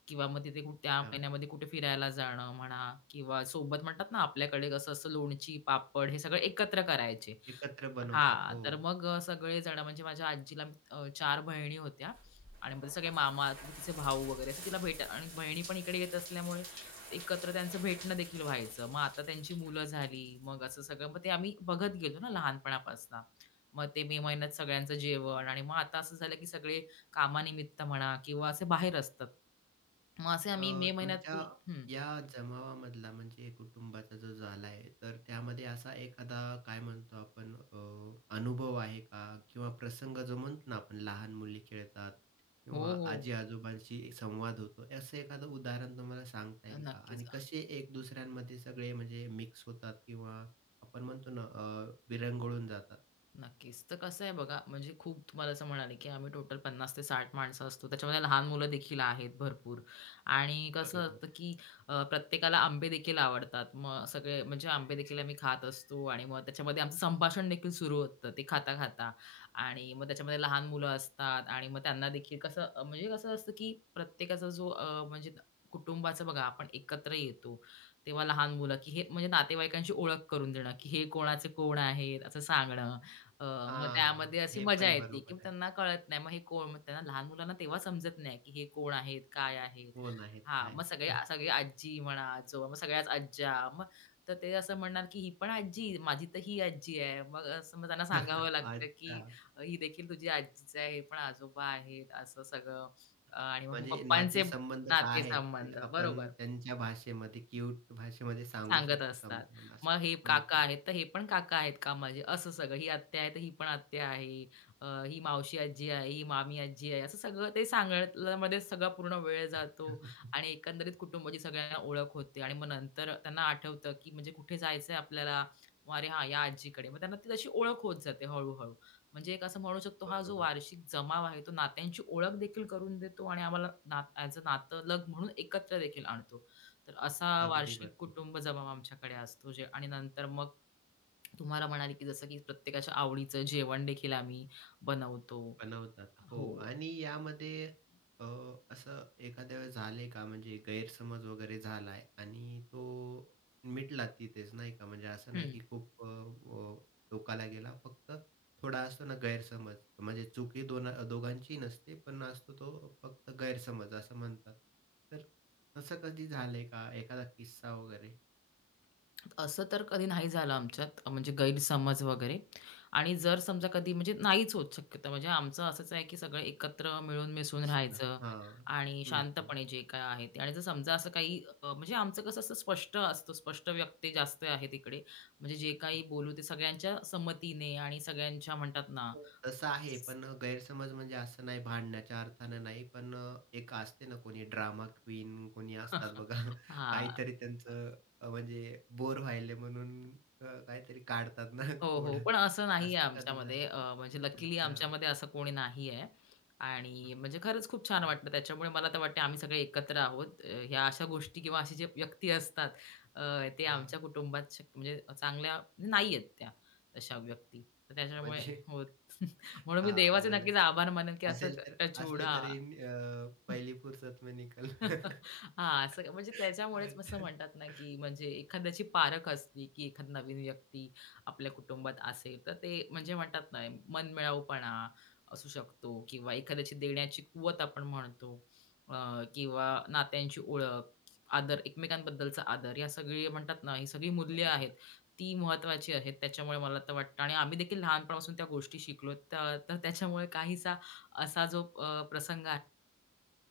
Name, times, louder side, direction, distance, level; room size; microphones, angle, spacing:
voice 1, 0.1-7.6 8.1-12.1 12.6-23.2 23.7-29.3 30.2-31.9 42.7-43.2 46.7-47.3 53.3-75.3 75.7-89.9 90.5-100.5 100.7-102.9 103.3-104.5 104.9-106.3 108.7-125.5 125.9-140.5 141.4-145.6 146.3-146.6 155.3-155.6 169.4-178.2 178.7-189.2 195.8-196.1 196.7-197.1 201.8-206.1 206.6-216.5 216.9-217.6 217.9-218.9 219.2-221.5 221.8-222.5 223.5-223.6 224.8-224.9 225.6-238.4 238.9-240.9 241.3-252.6, left 8 dB, 85° left, 0.3 m, -37 dB
voice 2, 7.6-8.2 8.5-8.8 30.6-31.6 31.9-42.1 42.7-50.5 50.9-53.0 60.9-61.2 83.7-84.2 84.5-85.2 89.9-91.2 98.1-99.3 103.7-108.8 109.2-109.9 110.2-110.4 119.9-120.1 130.1-130.5 137.4-137.9 145.6-147.7 148.2-153.2 153.6-156.8 157.1-157.8 158.1-158.2 158.6-164.5 165.1-165.2 165.7-168.1 177.6-178.7 179.0-179.5 189.1-202.2 202.8-202.9 203.1-203.6 204.4-204.9 213.7-213.9 218.2-218.6 219.4-220.5 221.2-225.2 226.3-227.3 227.7-227.9, right 4 dB, 85° right, 0.5 m, -43 dB
sound 1, 12.1-20.9, right 2 dB, 45° right, 1.6 m, -50 dB
3.6 x 2.4 x 3.0 m
head